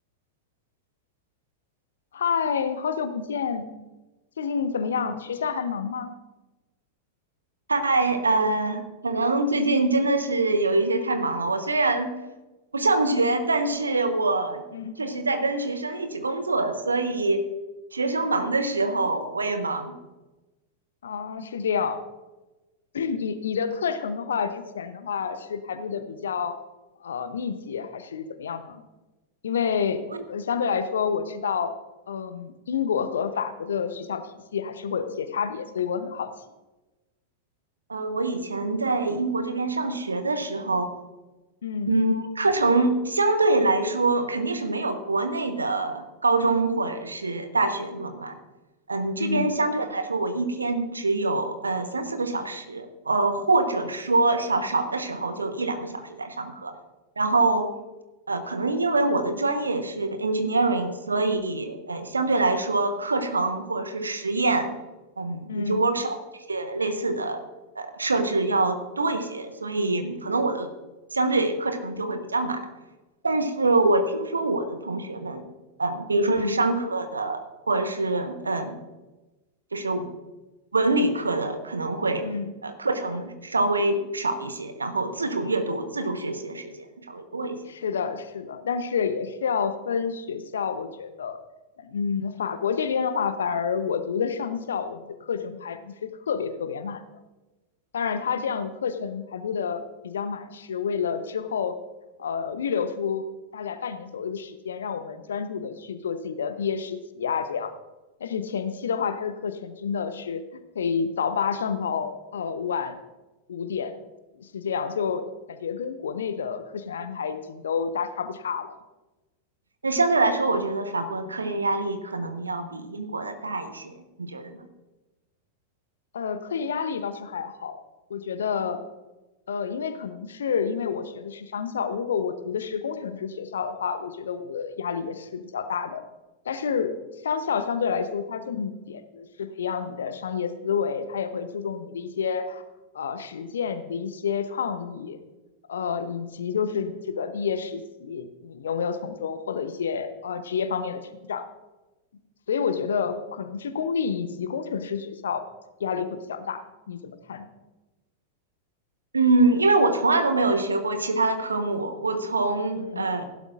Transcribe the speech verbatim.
嗨，好久不见，最近怎么样？学校还忙吗？嗨，呃，可能最近真的是有一些太忙了。我虽然不上学，但是我嗯确实在跟学生一起工作，所以学生忙的时候我也忙。啊，是这样。你你的课程的话，之前的话是排布的比较呃密集，还是怎么样呢？因为呃相对来说，我知道，嗯，英国和法国的学校体系还是会有一些差别，所以我很好奇。呃，我以前在英国这边上学的时候，嗯嗯，课程相对来说肯定是没有国内的高中或者是大学那么满。嗯，这边嗯相对来说，我一天只有呃三四个小时，呃，或者说少少的时候就一两个小时在上课。然后，呃，可能因为我的专业是 engineering，所以呃相对来说课程或者是实验，嗯，以及 嗯 workshop 这些类似的呃设置要多一些，所以可能我的相对课程就会比较满。但是我听说我的同学们，嗯，比如说是嗯商科的，或者是嗯，就是文理科的，可能会嗯。呃课程稍微少一些，然后自主阅读、自主学习的时间稍微多一些。是的，是的，但是也是要分学校，我觉得，嗯，法国这边的话，反而我读的上校，我们的课程还不是特别特别满的。当然，他这样课程排布的比较满，是为了之后，呃，预留出大概半年左右的时间，让我们专注的去做自己的毕业实习啊，这样。但是前期的话，他的课程真的是可以早八上到呃晚五点，是这样，就感觉跟国内的课程安排已经都大差不差了。那相对来说，我觉得法国的课业压力可能要比英国的大一些，你觉得呢？呃，课业压力倒是还好，我觉得，呃，因为可能是因为我学的是商校，如果我读的是工程师学校的话，我觉得我的压力也是比较大的。但是商校相对来说，它重点的是培养你的商业思维，它也会注重你的一些呃实践，你的一些创意，呃，以及就是你这个毕业实习，你有没有从中获得一些呃职业方面的成长。所以我觉得可能是公立以及工程师学校压力会比较大，你怎么看呢？嗯，因为我从来都没有学过其他科目，我从嗯呃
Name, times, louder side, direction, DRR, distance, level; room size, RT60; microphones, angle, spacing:
voice 1, 2.1-3.7 4.4-6.1 14.7-15.0 21.0-22.0 22.9-26.6 27.0-28.8 29.4-30.0 30.3-31.7 32.1-34.2 34.5-36.3 41.6-42.0 49.2-49.5 65.5-65.9 76.3-76.6 82.2-82.5 87.7-91.4 91.8-97.0 97.9-101.8 102.2-103.3 103.5-107.7 108.2-113.0 113.5-113.9 114.4-115.2 115.5-118.8 126.1-127.8 128.1-128.8 129.5-136.0 136.4-136.9 137.2-142.6 142.9-145.2 145.7-151.5 152.5-155.4 155.8-157.5 162.8-163.1, left 6 dB, 65° left, 11 dB, 0.8 m, -29 dB
voice 2, 7.7-12.1 12.7-14.6 15.0-17.4 17.9-19.9 30.1-30.2 37.9-40.9 41.9-48.4 48.9-56.7 57.2-57.7 58.3-64.7 65.2-66.2 66.5-67.4 67.8-70.7 71.1-72.6 73.2-75.4 75.8-77.4 77.7-78.8 79.7-80.1 80.7-82.3 82.6-86.7 87.0-87.6 119.8-124.6 159.1-163.2, right 2 dB, 75° right, 8 dB, 1.1 m, -25 dB
15.5 x 12.0 x 2.5 m, 1.1 s
figure-of-eight pair, 90°, 0 cm